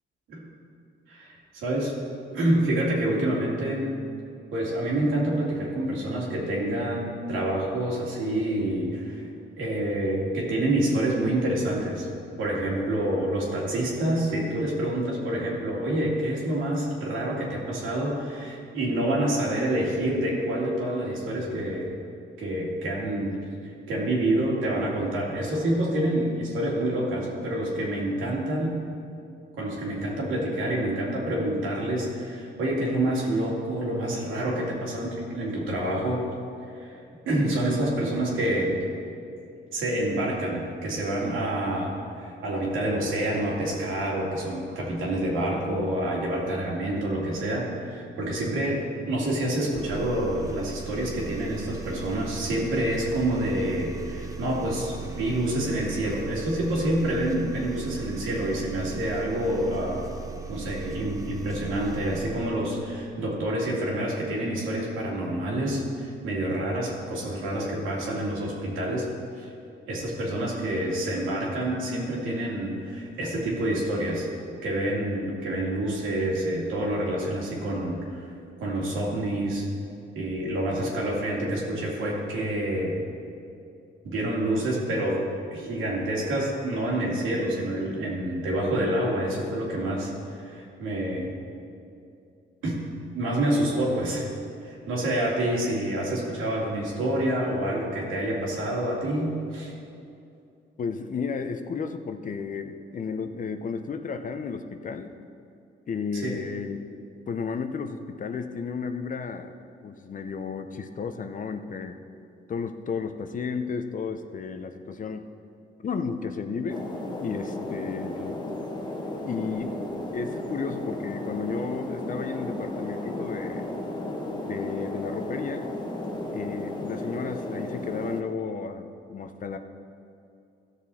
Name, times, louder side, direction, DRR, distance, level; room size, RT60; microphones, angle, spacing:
voice 1, 1.1-1.9 2.3-3.9 4.5-9.3 9.6-12.1 12.4-21.9 22.4-23.3 23.6-28.8 29.6-36.3 36.7-37.0 37.2-38.8 39.7-60.0 60.5-69.1 69.4-69.5 69.9-74.3 74.6-78.3 78.6-79.7 80.1-83.0 84.0-85.2 85.5-91.3 92.6-92.8 93.1-94.3 94.6-99.7 106.1-106.4, right 1 dB, 85° right, -4 dB, 2.5 m, -27 dB
sound 1, 49.7-62.7, right 6 dB, 15° right, 0.9 m, -39 dB
voice 2, 100.8-105.2 105.9-106.8 107.3-109.6 109.8-112.0 112.5-115.3 115.8-116.9 117.2-118.5 119.2-119.8 120.1-123.7 124.4-125.6 126.3-129.6, left 5 dB, 40° left, 8 dB, 0.7 m, -33 dB
sound 2, 116.7-128.2, left 1 dB, 20° left, 1.2 m, -34 dB
14.5 x 6.4 x 4.2 m, 2.5 s
cardioid pair, 90°, 20 cm